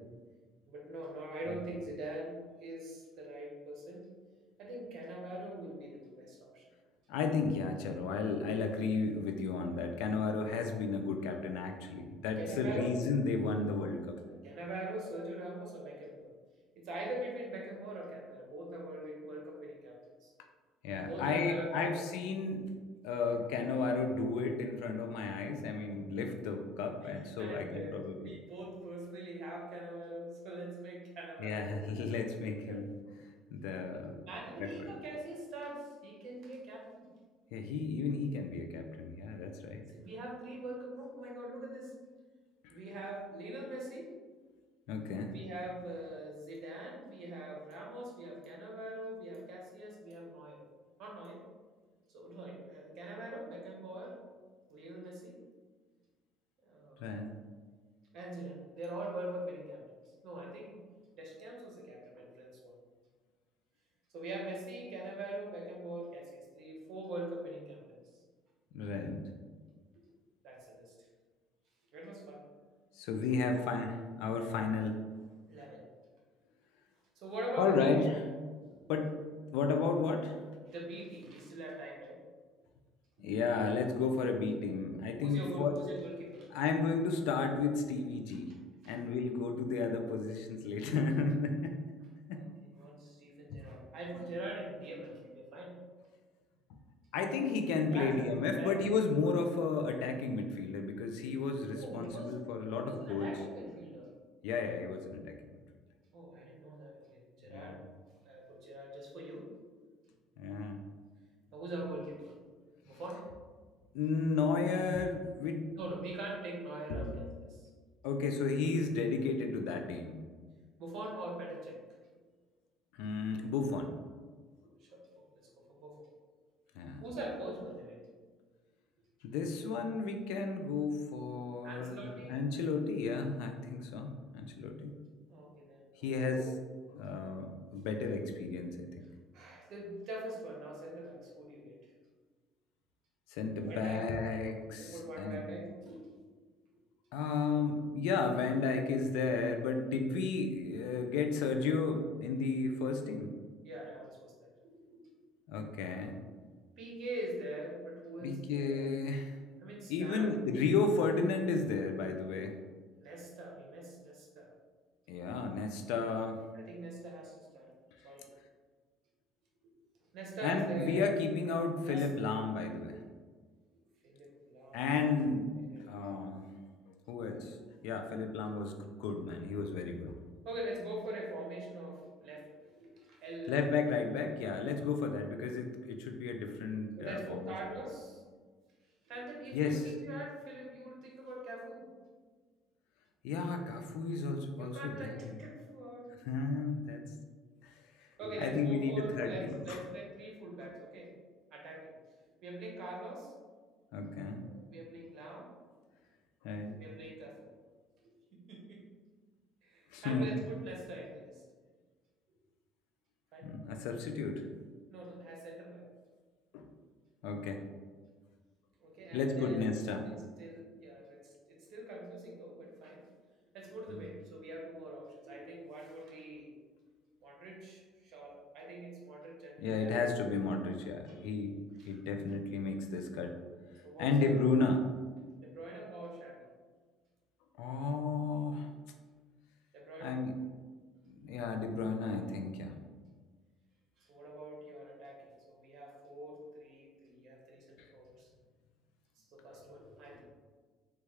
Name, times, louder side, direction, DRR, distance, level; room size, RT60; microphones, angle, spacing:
voice 1, 0.7-4.0 4.6-6.6 12.4-12.9 14.2-16.3 16.7-20.3 21.0-22.0 27.0-31.9 32.7-32.8 33.9-37.1 39.9-41.9 42.7-44.1 45.2-50.6 51.0-51.4 52.1-54.1 54.7-55.4 56.6-57.1 58.1-59.8 60.2-60.8 61.1-62.8 64.1-68.0 70.4-70.9 71.9-72.5 73.4-73.6 75.5-75.8 77.2-77.9 78.7-78.9 80.6-82.2 85.2-86.5 88.8-89.0 92.3-95.8 97.9-98.3 98.6-98.8 101.7-102.3 102.9-104.1 106.1-107.8 108.2-109.5 111.5-112.3 112.8-113.2 115.7-117.7 120.8-121.8 124.8-125.0 125.3-125.9 127.0-128.0 131.6-132.4 135.3-136.5 137.8-137.9 139.3-141.8 143.7-144.3 144.7-146.2 153.6-155.0 156.8-158.8 159.6-160.3 163.0-164.5 166.5-167.7 168.0-168.3 170.1-171.0 171.9-172.1 174.0-175.0 175.6-176.1 180.4-183.6 187.0-188.2 189.0-191.9 194.6-196.1 198.2-201.1 201.5-201.9 202.4-203.3 204.4-205.5 206.8-207.5 208.3-208.8 209.6-211.4 213.3-213.5 214.9-215.9 218.8-219.6 220.0-223.0 223.5-226.5 227.2-230.0 231.8-232.0 233.8-234.4 235.4-236.4 239.7-240.2 244.0-245.2 245.5-248.3 249.3-250.2, right 1 dB, 70° right, -1 dB, 0.9 m, -44 dB
voice 2, 7.1-14.2 20.8-22.7 23.0-28.2 31.4-32.8 33.5-34.1 34.6-34.7 37.5-39.8 44.9-45.3 57.0-57.3 68.7-69.2 73.0-75.0 77.6-78.1 78.9-79.2 79.5-80.4 83.2-85.7 86.5-88.5 88.9-91.9 92.3-92.4 93.5-93.6 96.7-96.8 97.1-103.3 104.4-105.4 107.5-107.8 110.4-110.8 113.9-115.8 116.9-117.1 118.0-120.2 123.0-123.9 126.8-127.0 129.2-134.9 136.0-136.4 136.9-138.9 143.3-145.4 147.1-153.3 155.5-156.2 158.2-159.4 159.9-162.6 165.1-166.4 170.4-173.0 174.7-175.5 175.9-176.5 177.1-177.6 177.8-180.2 183.5-187.5 189.5-189.9 193.2-195.2 196.2-197.0 197.6-197.7 198.4-199.3 199.7-199.8 203.9-204.4 206.4-206.8 209.9-210.3 213.4-214.4 216.5-216.7 217.2-217.6 219.1-220.1 223.9-224.0 229.6-231.6 231.9-233.4 234.0-234.8 237.6-238.7 240.0-240.3 241.2-242.7, left 4 dB, 90° left, 6 dB, 0.3 m, -33 dB
3.5 x 2.3 x 3.1 m, 1.4 s
supercardioid pair, 90°, 0 cm